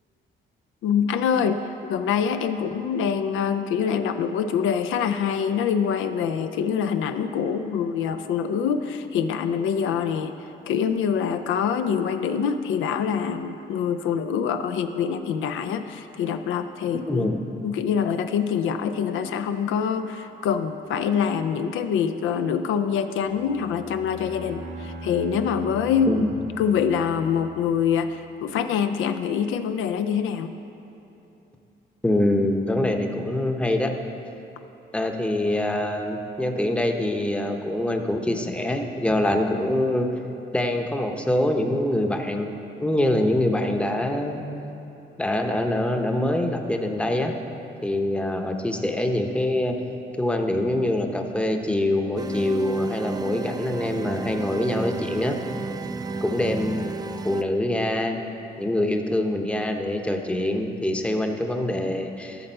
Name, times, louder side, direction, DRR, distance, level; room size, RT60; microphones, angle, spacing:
voice 1, 0.8-10.3 10.7-17.3 17.6-26.3 26.6-30.5, left 7 dB, 80° left, 9 dB, 0.4 m, -25 dB
voice 2, 16.9-17.4 26.1-26.3 32.0-33.9 34.9-40.1 40.5-42.5 42.8-44.4 45.2-47.3 47.8-49.7 50.2-55.4 56.2-58.2 58.6-62.5, left 1 dB, 5° left, 4 dB, 0.8 m, -24 dB
Bowed string instrument, 23.1-27.9, right 1 dB, 75° right, 2.0 m, -40 dB
sound 1, 52.2-57.4, right 4 dB, 20° right, 0.3 m, -32 dB
12.0 x 6.5 x 4.5 m, 2.9 s
cardioid pair, 90°, 20 cm